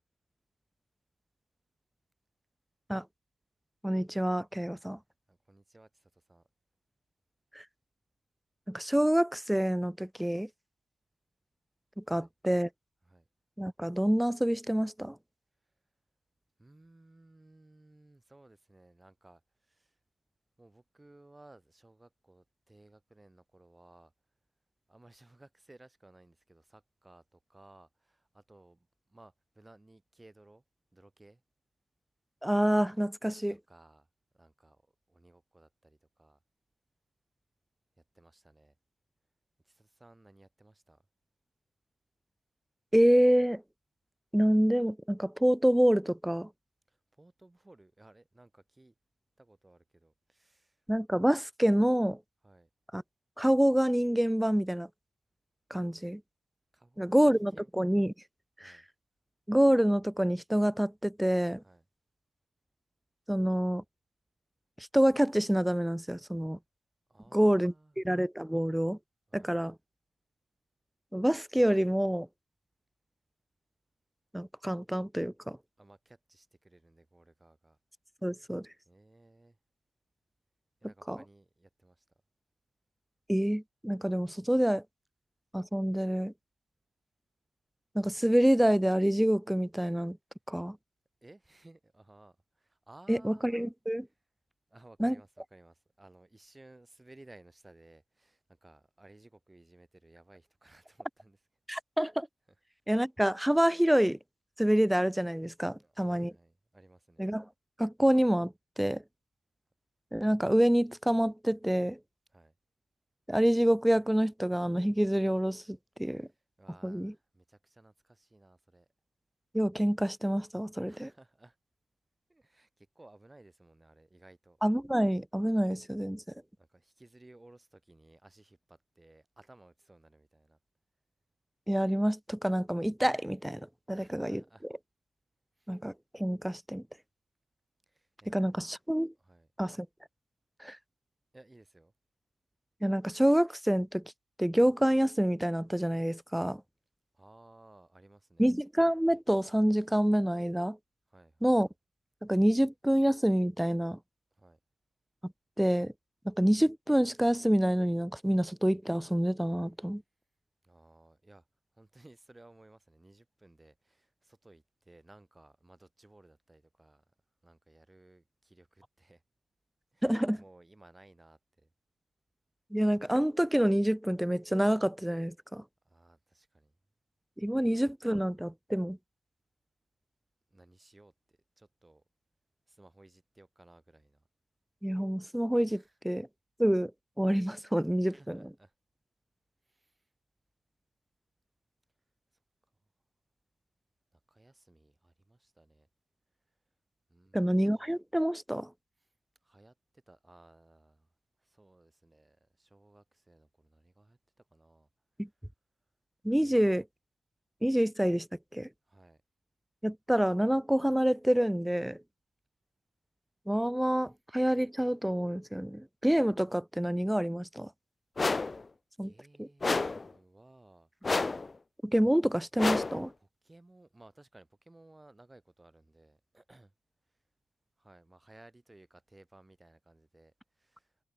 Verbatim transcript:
あ、こんにちは、慶吾さん。あ、こんにちは、千里さん。なんか小学生の時とかって、はい。なんかどんな遊びしてました？うーん、そうですね。なんか、もう僕は小学校低学年の頃は、あんまり小学生らしくはないんですけど、サッカーとか、あと、まあ、無難に軽泥、泥系ああー、懐かしとい。か、なんか、鬼ごっこだったりとか、やってましたね。千里さん、何やってました？えー、なんでも、なんかポートボールとか、ポートボール、あれなんか聞いたことあるけど。なんかバスケの、はい。あ、カゴが人間版みたいな感じ。顔がゴールのと人間版。こに、はい。ゴールのとこに人が立ってて、はい。その、人がキャッチしなダメなんですよ。その、ゴールにあ入れられたボールを。あ、はい。だから、バスケよりも、なんか簡単というか、あ、まあ、キャッチしてくれるんで、ゴール側が。そうです、そうです。えー、え、なんか他とか、にやってました？えーなんかでも外で遊んでる、なんか滑り台であり地獄みたいなんとか、えああ、え、わかります？ああ、わかなんか、ります、わかります。あの、一瞬、滑り台の下で、なんか、あり地獄いじめてるやばい人かなと思ったんですいや、なんか幅広い滑り台あるじゃないですか、けど。たまに。はいはい、ありますで、ね。が学校にもあって、でなんか上に捕まってて、はい。あり地獄役の人があの引きずり下ろすっていううわ遊び。ー、めちゃくちゃ懐かしいな、それ。よう喧嘩してましたわ、それで。結構危ないですもんね、あれ、意外と。危ない、危ないですよ、全然。なんか、引きずり下ろすときに足引っ張って、頭打ちそうになるみたいな。いや、ありましたとか、なんかもう痛いみたいな、誰かが言って、なんか喧嘩してみたい。てえ、か、なんか小、はい。あ、そう。いいや、いいですよ。や、なんか小学生の時って業間休みみたいなのあったじゃないですか。ああ、ありますね。にじかんめとさんじかんめの間はいはいの、なんかにじゅっぷん休みみたいな、はい。あって、なんかにじゅっぷんしか休みないのになんかみんな外行って遊んでたなと思って。ああ、いや、本当にそれは思いますね。にじゅっぷんで外行って、なんか、まあ、ドッジボールだったりとか、なんかやる気力ってもう今ないなって。いや、なんかあの時のにじゅっぷんっぷんってめっちゃ長かったじゃないですか。ああ、確かに。今にじゅっぷんなんてあっても。何しようって、ちょっとスマホいじってよっかなぐらいな。いや、もうスマホいじってすぐ終わりますもん、にじゅっぷんなんて。中休みありましたね。うー何が流行っん。てました？流行ってた、ああ、そうですね。小学生の頃何が流行ってたかな。にじゅう、にじゅういっさいでしたっけ？はい。やったらななこ離れてるんで、まあまあ流行りちゃうと思うんですよね。ゲームとかって何がありました？その時。ゲームは、ポケモンとかしてました？ポケモン、まあ確かにポケモンは長いことあるんで、はい、まあ流行りというか定番みたいな感じで、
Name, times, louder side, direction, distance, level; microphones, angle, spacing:
voice 1, 3.8-5.0 7.6-7.7 8.7-10.5 12.0-12.7 13.6-15.2 32.4-33.6 42.9-43.6 44.3-46.5 50.9-52.2 52.9-53.0 53.4-54.9 55.7-56.2 57.0-58.1 58.6-58.8 59.5-61.6 63.3-63.8 64.8-66.6 67.3-69.0 69.3-69.7 71.1-72.3 74.3-75.6 78.2-78.7 81.1-81.2 83.3-84.8 85.5-86.3 87.9-90.2 90.5-90.8 93.1-94.0 95.0-95.1 101.7-102.3 102.9-104.2 104.6-106.3 107.2-107.4 107.8-109.0 110.1-112.0 113.3-116.3 116.8-117.1 119.5-121.1 124.6-126.2 131.7-134.4 135.7-136.8 138.3-139.1 139.6-139.9 140.6-140.8 142.8-144.0 144.4-146.6 148.4-150.8 151.4-151.7 152.2-154.0 155.2-155.3 155.6-155.9 156.3-160.0 170.0-170.4 172.7-175.6 177.4-179.0 184.8-186.3 186.6-186.9 187.2-188.4 197.3-198.7 205.2-205.3 206.2-206.8 207.6-208.3 208.5-208.7 209.8-212.0 213.5-217.7 219.0-219.1 219.4-219.5 221.8-223.1, equal, 5° right, 0.3 m, -27 dB
voice 2, 5.3-6.5 12.1-12.3 13.0-13.3 16.6-20.0 20.6-24.1 24.9-30.6 30.9-31.4 33.5-34.1 34.3-36.4 38.0-38.8 39.6-41.0 46.9-48.9 49.4-50.8 52.4-52.7 56.7-57.7 58.6-58.9 61.6-61.8 67.1-67.9 69.3-69.8 75.8-77.8 78.9-79.6 80.8-82.1 91.2-93.7 94.1-94.2 94.7-101.4 103.6-103.8 105.8-107.3 112.3-112.5 116.2-118.9 120.9-121.6 122.3-124.6 126.6-130.6 133.9-134.7 135.6-135.8 137.9-138.5 139.2-139.5 141.3-141.9 147.1-148.5 151.1-151.5 154.3-154.6 160.6-161.5 161.7-167.0 167.4-169.2 169.9-171.7 175.8-176.7 177.5-177.8 180.5-182.0 182.7-184.2 185.7-186.0 188.1-188.7 189.6-190.1 194.1-195.9 196.5-196.6 197.1-197.8 199.0-199.1 199.4-201.1 201.4-204.9 206.4-206.8 208.8-209.2 219.0-220.9 223.2-226.7 227.8-231.0, right 2 dB, 20° right, 6.0 m, -59 dB
sound 1, 218.2-218.6 219.6-220.1 221.0-221.5 222.6-223.1, left 3 dB, 40° left, 0.8 m, -29 dB
supercardioid pair, 50°, 0 cm